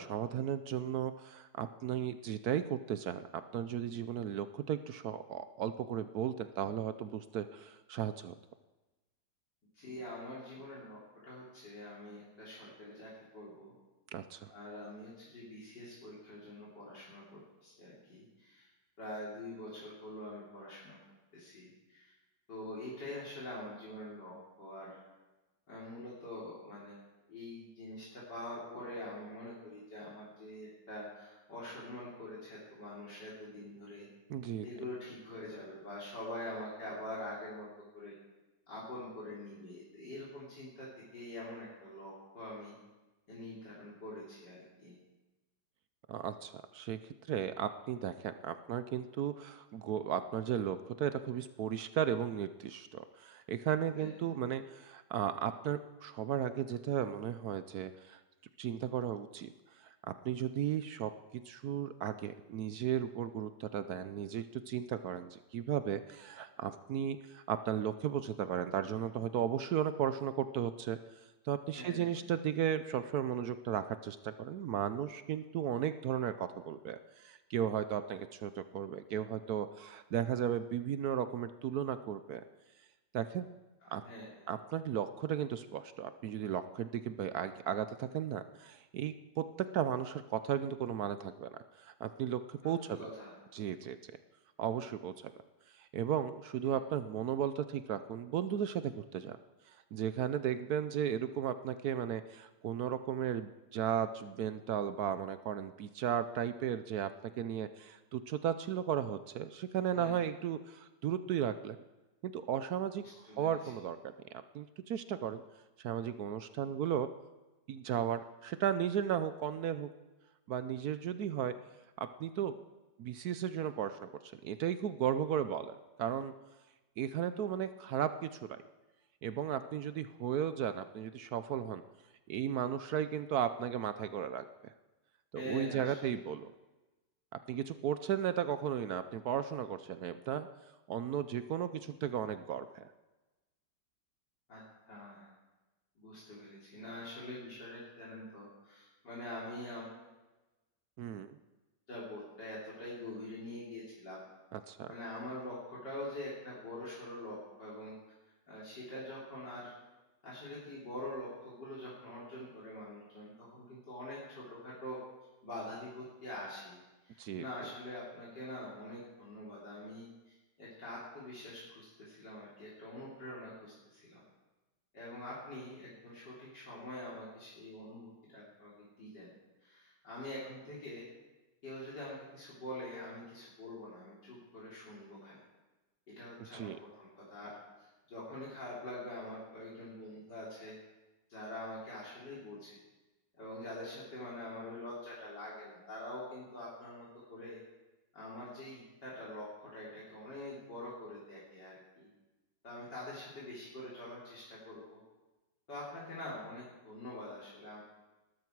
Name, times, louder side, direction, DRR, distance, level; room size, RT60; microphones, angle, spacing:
voice 1, 0.0-8.4 14.1-14.5 34.3-34.7 46.1-47.0 47.3-58.2 58.6-61.1 61.5-71.0 71.4-82.4 83.1-83.5 83.9-84.0 84.5-89.4 89.7-91.5 91.8-93.0 93.5-94.0 94.6-95.3 95.8-99.4 99.7-107.1 107.4-111.8 112.2-113.0 113.3-115.4 115.8-117.1 117.7-119.9 120.5-121.5 122.0-122.6 123.0-126.3 127.0-128.6 129.2-131.8 132.3-134.7 135.3-136.5 137.5-140.5 140.9-142.8 151.0-151.4 154.5-154.9 167.2-167.4 186.5-186.8, right 9 dB, 70° right, 12 dB, 1.0 m, -35 dB
voice 2, 9.7-13.7 14.5-18.7 19.0-21.0 21.3-22.1 22.5-25.0 25.7-27.0 27.3-34.1 34.6-37.7 37.9-38.1 38.7-40.9 41.1-42.7 43.3-45.0 54.0-54.2 71.7-72.2 83.8-84.5 92.6-93.4 96.7-96.8 109.9-110.1 113.0-113.5 135.4-136.2 144.5-144.6 144.9-145.3 146.0-149.9 151.9-154.2 154.9-157.9 158.5-159.7 160.2-165.0 165.4-174.2 174.9-179.3 179.6-181.1 181.6-185.4 186.2-190.8 191.3-192.8 193.4-197.6 198.1-202.1 202.6-205.0 205.7-207.8, left 1 dB, 70° left, -8 dB, 4.2 m, -45 dB
18.5 x 13.0 x 4.7 m, 1.1 s
omnidirectional pair, 1.9 m